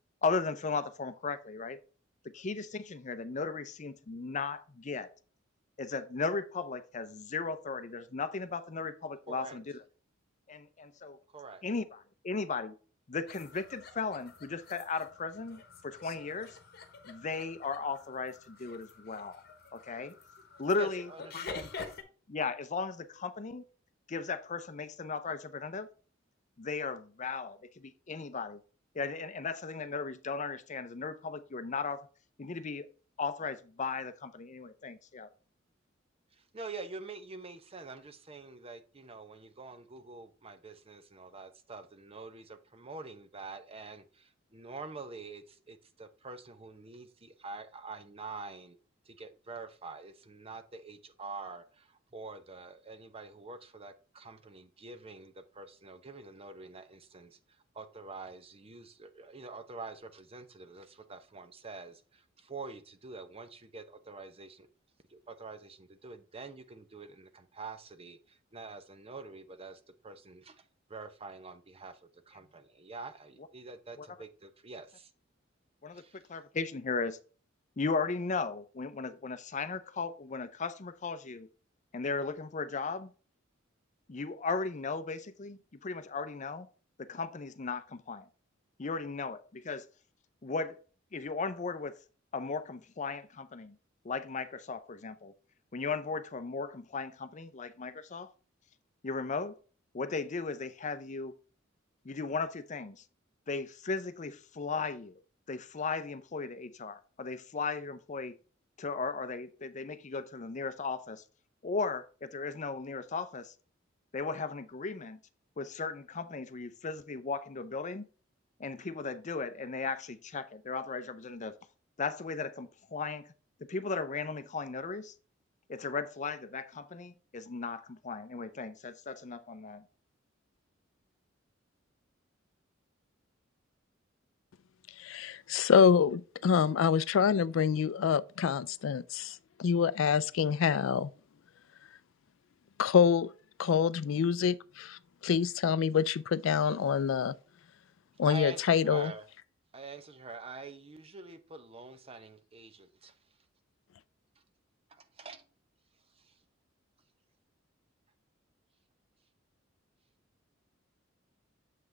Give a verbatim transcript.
other than filling out the form correctly, right? The key distinction here that notaries seem to not get is that the notary public has zero authority. There's nothing about the notary public that allows them to do that. And and so Correct. anybody, anybody, the convicted felon who just got out of prison for twenty years, they are authorized to do it as well. Okay? Literally, okay. yeah, as long as the company gives that person, makes them an authorized representative, they are valid. It could be anybody. Yeah, and, and that's the thing that notaries don't understand. As a notary public, you are not author- you need to be authorized by the company. Anyway, thanks. Yeah. No, yeah, you made you made sense. I'm just saying that, you know, when you go on Google My Business and all that stuff, the notaries are promoting that, and normally it's it's the person who needs the I nine to get verified. It's not the H R or the anybody who works for that company giving the person or giving the notary in that instance authorized user, you know, authorized representative. That's what that form says for you to do that. Once you get authorization. authorization to do it, then you can do it in the capacity, not as a notary, but as the person verifying on behalf of the company. Yeah, that, that's a big difference. Yes. One of the quick clarification here is, you already know when when a, when a signer call when a customer calls you and they're looking for a job, you already know basically, you pretty much already know the company's not compliant. You already know it, because what if you're on board with a more compliant company like Microsoft, for example, when you onboard to a more compliant company like Microsoft, you're remote, what they do is they have you, you do one of two things. They physically fly you. They fly the employee to H R, or they fly your employee to, or, or they, they, they make you go to the nearest office. Or if there is no nearest office, they will have an agreement with certain companies where you physically walk into a building and people that do it, and they actually check it. They're authorized representative. That's the way that a compliant The people that are randomly calling notaries, it's a red flag that that company is not compliant. Anyway, thanks. That's that's enough on that. So um, I was trying to bring you up, Constance. You were asking how cold cold music. Please tell me what you put down on the on I your title. Her. I answered her. I usually put loan signing agent.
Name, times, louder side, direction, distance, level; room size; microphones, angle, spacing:
voice 1, 0.2-1.8 2.2-5.1 5.8-9.8 10.5-11.2 11.6-12.8 13.1-16.6 17.0-19.4 19.7-20.1 20.6-21.7 22.3-23.7 24.1-25.9 26.6-28.6 28.9-32.1 32.4-32.9 33.2-35.3 74.0-74.2 75.8-77.2 77.8-81.5 81.9-83.1 84.1-86.7 87.0-88.3 88.8-89.9 90.4-90.8 91.1-92.0 92.3-93.8 94.0-95.3 95.7-98.3 99.0-99.6 99.9-101.4 102.0-103.0 103.5-105.2 105.5-108.4 108.8-111.2 111.6-113.5 114.1-115.2 115.6-118.1 118.6-121.6 122.0-123.3 123.6-125.1 125.7-129.9, left 4 dB, 40° left, 0.6 m, -36 dB
voice 2, 9.3-9.6 11.3-11.6 20.8-21.7 36.5-48.8 49.1-57.4 57.7-64.7 65.1-70.6 70.9-72.0 72.3-75.1 75.9-76.2 148.2-149.2 149.7-153.1 154.9-155.4, right 3 dB, 30° right, 0.8 m, -46 dB
sound 1, 13.3-22.0, left 4 dB, 55° left, 1.1 m, -48 dB
voice 3, 135.0-141.1 142.8-143.3 143.6-147.3 148.2-149.1, left 7 dB, 85° left, 0.4 m, -26 dB
7.5 x 5.9 x 3.3 m
head